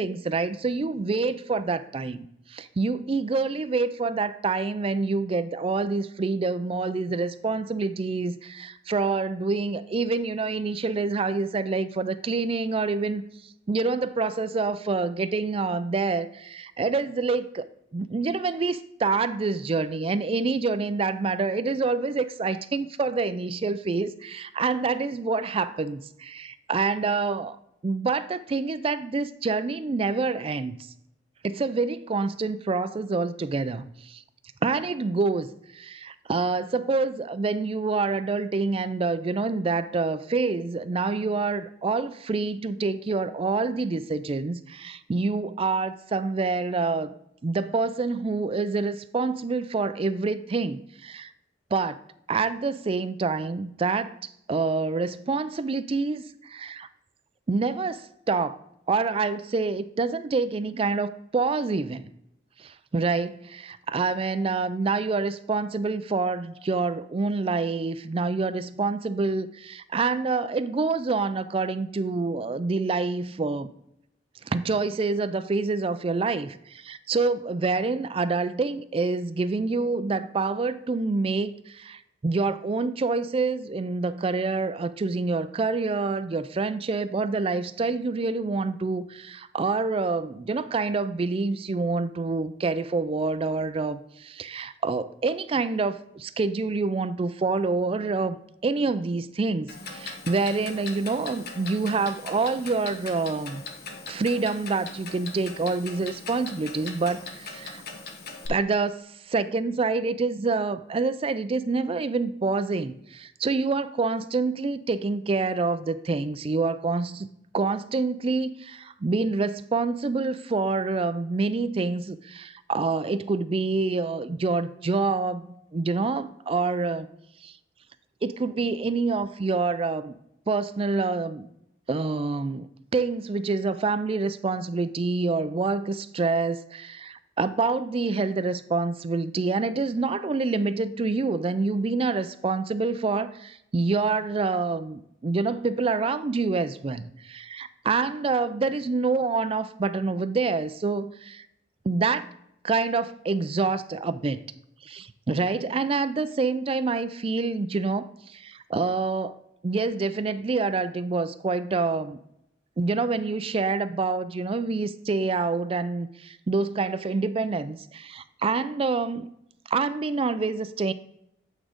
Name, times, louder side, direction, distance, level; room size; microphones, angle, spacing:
voice 1, 0.0-17.6 17.9-27.6 27.8-30.9 31.4-34.2 34.6-47.1 47.4-51.3 51.7-52.0 52.3-54.1 54.5-56.9 57.5-58.6 58.9-62.1 62.6-73.7 74.4-98.4 98.6-103.6 104.1-107.8 108.5-117.3 117.5-127.1 127.4-127.5 128.2-130.1 130.5-131.5 131.9-151.5 151.8-152.3 152.6-154.4 154.8-159.4 159.6-162.2 162.8-169.3 169.7-170.9, right 4 dB, 30° right, 0.3 m, -27 dB
Clock, 99.7-108.5, left 4 dB, 55° left, 1.0 m, -40 dB
8.1 x 3.7 x 4.9 m
head